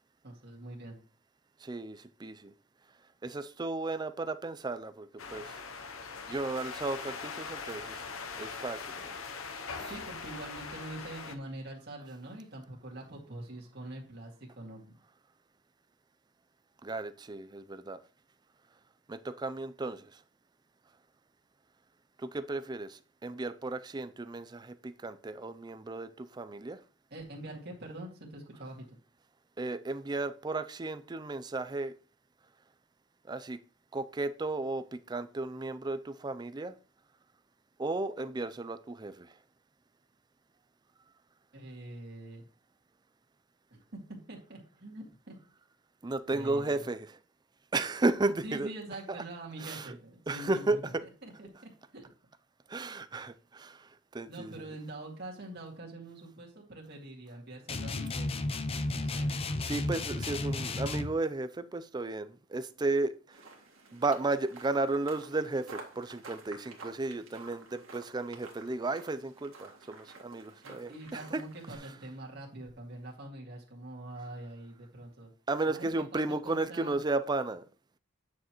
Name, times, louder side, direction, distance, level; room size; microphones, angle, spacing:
voice 1, 0.2-1.0 9.8-15.0 27.1-29.0 41.5-42.5 43.7-45.4 46.3-46.8 48.4-50.8 51.2-52.0 54.3-58.5 58.9-59.3 70.6-75.3 75.7-77.0, right 1 dB, 50° right, 2.1 m, -45 dB
voice 2, 1.6-2.5 3.2-5.6 6.3-8.0 8.4-9.2 9.5-9.9 16.8-18.0 19.1-20.2 22.2-26.8 29.6-31.9 33.3-33.6 33.9-36.8 37.8-39.4 46.0-47.2 47.7-48.7 49.1-49.2 49.6-49.9 50.3-50.8 52.7-54.5 59.6-63.4 63.9-71.4 75.5-77.6, right 2 dB, 20° right, 0.4 m, -34 dB
sound 1, 5.2-11.4, left 5 dB, 90° left, 0.8 m, -41 dB
sound 2, 57.7-61.2, left 2 dB, 30° left, 0.5 m, -33 dB
sound 3, 63.3-71.8, right 3 dB, 80° right, 1.9 m, -51 dB
9.4 x 6.4 x 3.0 m
head